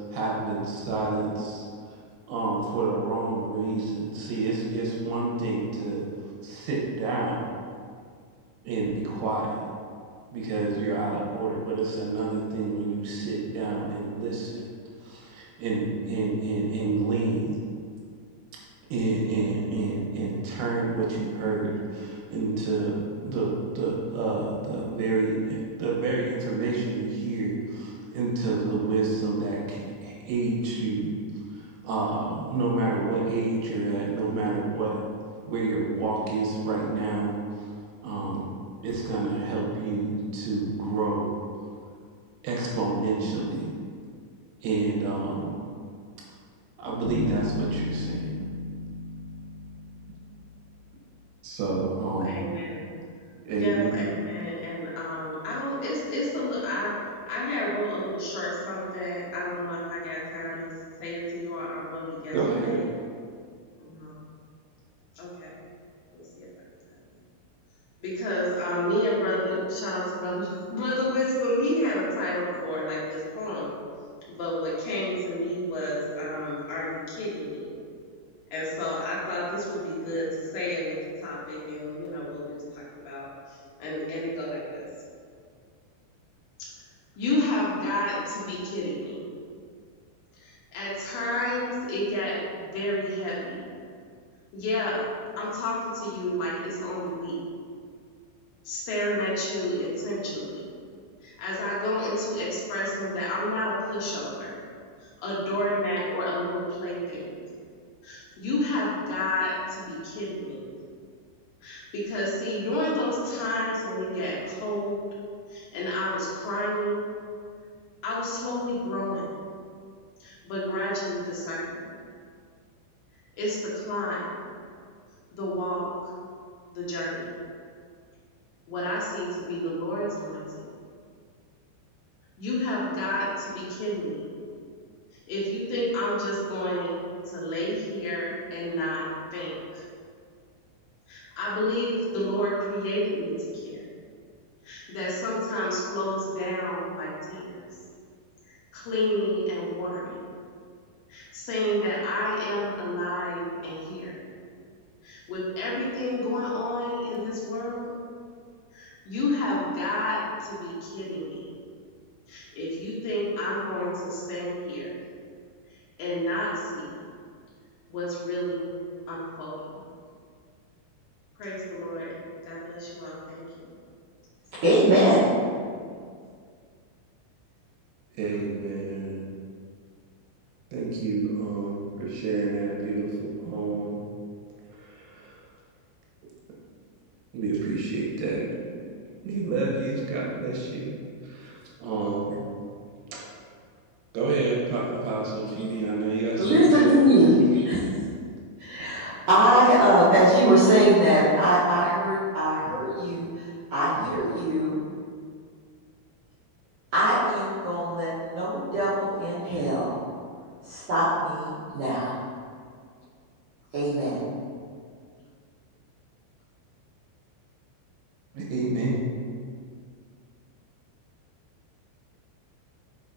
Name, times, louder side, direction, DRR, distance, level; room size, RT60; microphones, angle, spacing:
voice 1, 0.1-1.7 2.3-6.1 6.4-7.5 8.7-9.7 10.3-14.6 15.0-17.6 18.9-35.0 35.5-37.7 38.0-38.5 38.8-41.3 42.4-43.7 44.6-45.6 46.8-48.4 51.4-52.4 53.5-54.0 62.3-62.8 178.2-179.3 180.7-184.0 184.7-185.4 187.3-188.9 189.3-190.9 191.2-192.5 193.1-193.3 194.1-197.0 197.4-197.7 218.3-219.0, right 3 dB, 90° right, -3 dB, 4.0 m, -29 dB
sound 1, 47.1-50.5, left 2 dB, 55° left, 2.8 m, -33 dB
voice 2, 52.2-53.0 53.6-56.9 57.3-60.7 61.0-62.4 62.6-62.8 63.8-64.2 65.2-65.6 66.1-66.5 68.0-73.7 74.3-77.8 78.5-80.3 80.5-80.9 81.2-84.8 86.6-86.7 87.2-89.3 90.4-93.7 94.5-95.1 95.4-97.4 98.6-100.7 101.2-104.5 105.2-107.3 108.0-110.6 111.6-115.0 115.5-117.0 118.0-119.3 120.2-121.9 123.4-124.4 125.3-126.1 126.7-127.3 128.7-130.4 132.4-134.3 135.3-136.9 137.3-139.1 139.3-139.8 141.1-143.3 143.6-143.8 144.6-147.6 148.7-150.3 151.1-154.2 155.0-157.9 158.7-161.5 162.3-164.9 166.0-166.9 167.9-168.7 169.1-169.8 171.4-172.1 172.4-173.5, left 1 dB, 80° left, -6 dB, 2.0 m, -30 dB
voice 3, 174.6-175.2 196.4-197.3 197.6-197.8 198.6-203.3 203.7-204.8 206.9-209.9 210.7-212.2 213.7-214.2, right 1 dB, 70° right, -12 dB, 2.0 m, -21 dB
8.6 x 5.4 x 2.8 m, 2.1 s
omnidirectional pair, 6.0 m